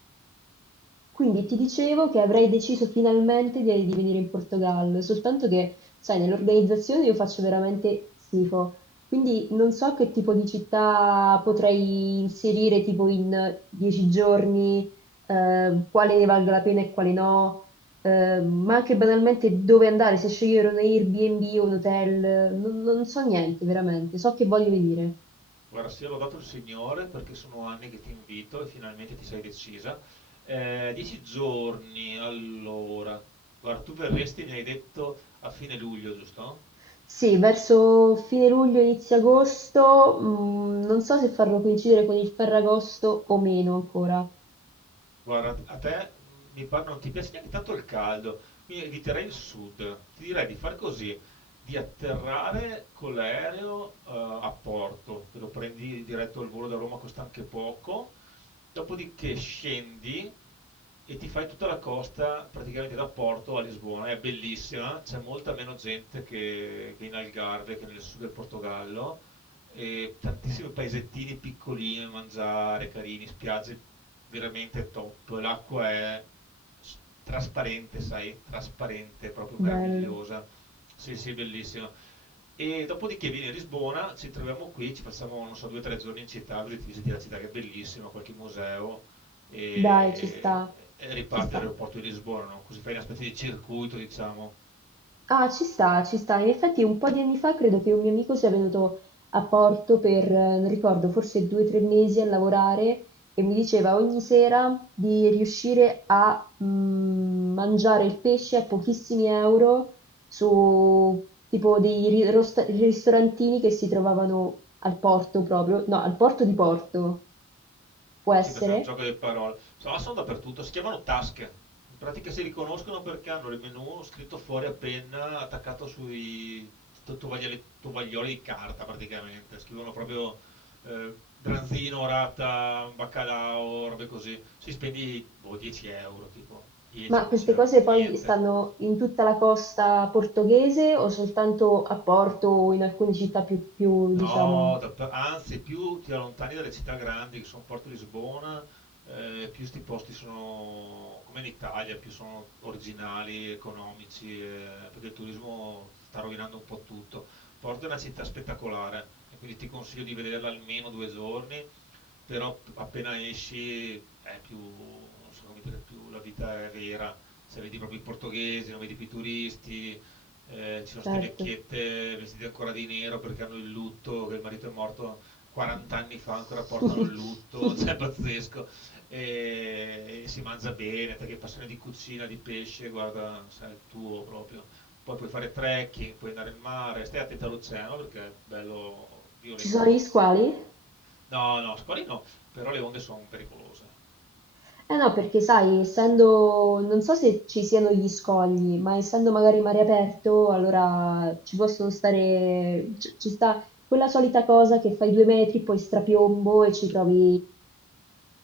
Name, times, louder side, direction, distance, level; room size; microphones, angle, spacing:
voice 1, 1.2-5.7 6.0-8.0 8.3-8.7 9.1-14.9 15.3-17.6 18.0-25.1 37.1-44.3 79.6-80.1 89.8-90.1 90.4-90.7 95.3-99.0 99.3-103.0 103.4-109.9 110.3-111.2 111.5-114.6 114.8-117.2 118.3-118.8 137.1-144.7 171.1-171.5 176.8-177.1 177.6-177.7 189.6-190.7 194.9-203.6 203.9-207.4, right 2 dB, 15° right, 0.4 m, -22 dB
voice 2, 25.7-33.2 33.6-36.6 45.2-60.3 61.1-69.3 69.7-73.8 74.3-76.2 76.8-77.0 77.3-80.6 81.0-82.3 82.6-89.2 89.5-94.5 118.4-121.5 122.0-126.7 127.1-136.6 136.9-138.3 144.2-159.0 159.4-161.7 161.9-190.0 191.0-193.9, right 2 dB, 35° right, 1.0 m, -35 dB
2.9 x 2.5 x 2.6 m
head